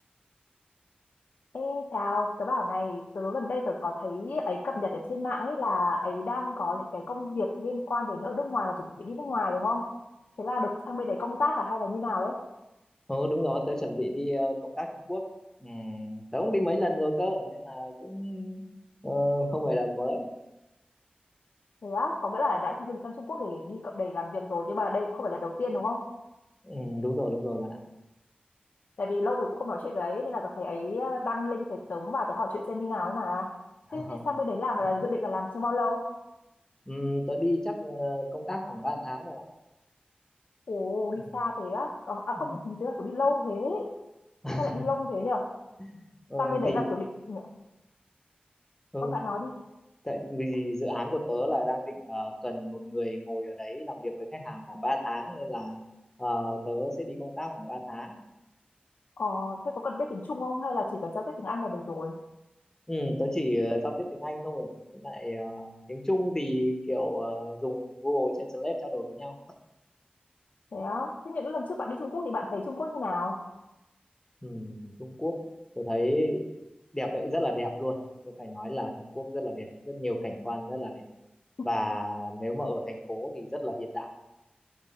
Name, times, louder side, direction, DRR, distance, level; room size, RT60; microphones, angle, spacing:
voice 1, 1.5-9.8 10.4-12.4 21.8-26.0 29.0-33.5 33.9-36.1 40.7-43.9 44.6-45.5 46.4-47.4 49.0-49.5 59.2-62.2 70.7-73.4, left 2 dB, 85° left, -1 dB, 0.5 m, -31 dB
voice 2, 13.1-15.2 15.6-18.6 19.0-20.3 26.6-27.8 33.9-34.3 36.9-39.4 41.2-41.3 42.4-42.6 44.4-44.8 45.8-46.9 48.9-49.2 50.0-55.8 56.2-58.2 62.9-69.3 74.4-75.4 75.8-76.4 76.9-78.0 78.2-81.0 81.6-84.1, left 1 dB, 15° left, 3 dB, 1.0 m, -31 dB
6.2 x 3.3 x 5.3 m, 0.96 s
wide cardioid pair, 55°, 3 cm